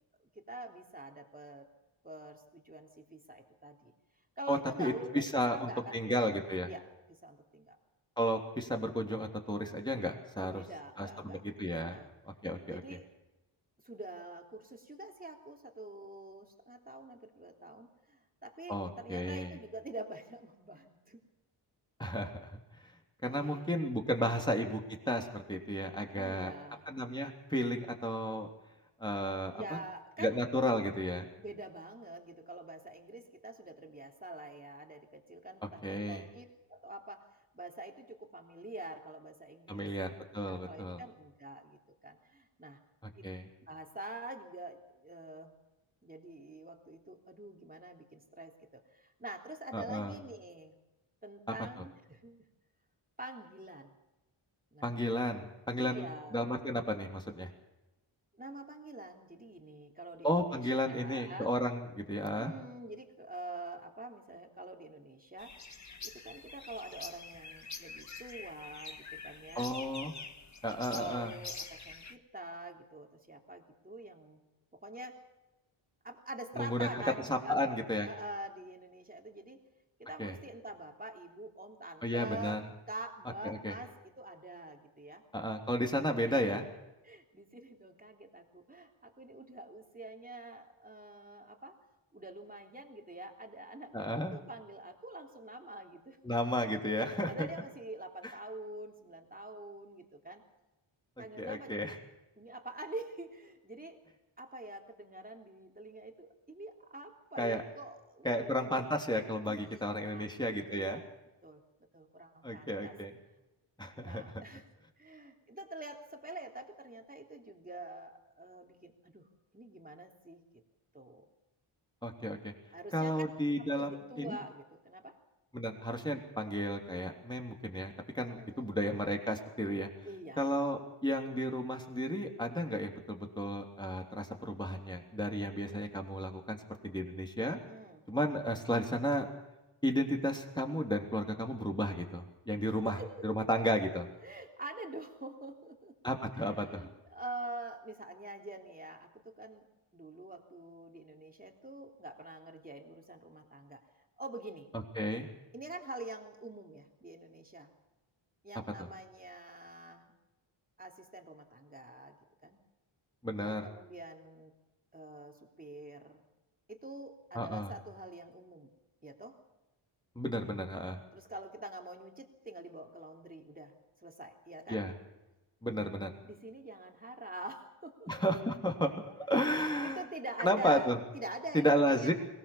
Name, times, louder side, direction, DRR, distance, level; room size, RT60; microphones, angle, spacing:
voice 1, 0.5-1.7 2.0-3.9 4.4-6.4 6.6-6.8 7.1-7.8 10.4-11.4 11.8-12.1 12.6-13.0 13.8-21.2 23.3-23.7 26.1-26.9 29.5-30.4 31.4-37.3 37.5-39.9 40.4-42.8 43.1-43.2 43.7-45.5 46.0-50.7 51.2-52.4 53.2-53.9 54.7-55.0 55.8-56.5 58.3-60.6 60.9-61.5 62.2-65.5 66.0-69.7 70.6-74.4 74.7-75.2 76.0-79.6 80.0-82.6 82.9-85.2 86.3-86.5 87.0-91.8 92.1-96.2 97.3-100.4 101.2-101.8 102.4-104.0 104.4-108.9 109.5-109.7 110.0-110.3 110.5-111.0 111.4-111.6 111.9-113.0 113.9-114.7 115.0-119.3 119.5-120.4 120.9-121.2 122.7-123.3 123.6-125.2 128.2-128.8 130.0-130.4 137.7-138.0 142.6-143.3 144.2-146.0 146.4-149.7 149.9-153.8 154.2-154.7 155.5-157.7 158.4-160.1 160.8-162.2 162.4-162.6 163.4-164.5 164.9-166.2 166.7-168.7 169.0-169.4 171.1-173.7 174.0-174.8 175.8-175.9 176.2-178.1 179.8-182.1, right 2 dB, 15° right, 3 dB, 3.3 m, -46 dB
voice 2, 4.5-6.7 8.2-10.6 11.0-12.0 12.2-12.8 18.7-19.6 22.0-22.6 23.2-24.8 25.1-26.5 26.9-28.5 29.0-29.8 30.2-31.3 35.6-36.2 39.7-41.0 43.2-43.5 49.7-50.1 54.8-56.0 56.3-57.5 60.2-62.5 69.5-70.1 70.6-71.3 76.6-77.0 77.3-78.1 80.2-80.3 82.0-82.6 83.4-83.7 85.3-86.6 93.9-94.4 96.2-97.5 98.2-98.3 101.2-102.0 107.4-107.6 108.2-111.0 112.4-113.1 113.8-114.4 122.0-122.5 122.9-124.4 125.5-129.9 130.4-136.6 136.8-137.6 138.1-139.3 139.8-144.1 146.0-146.9 154.9-155.3 163.2-163.7 167.3-167.7 170.1-171.0 174.7-174.9 175.6-176.1 178.1-180.0 180.4-181.0 181.5-182.1, equal, 10° left, 3 dB, 3.3 m, -33 dB
sound 1, 65.4-72.2, left 4 dB, 35° left, 1.6 m, -46 dB
22.5 x 18.0 x 7.2 m, 1.0 s
cardioid pair, 70°, 50 cm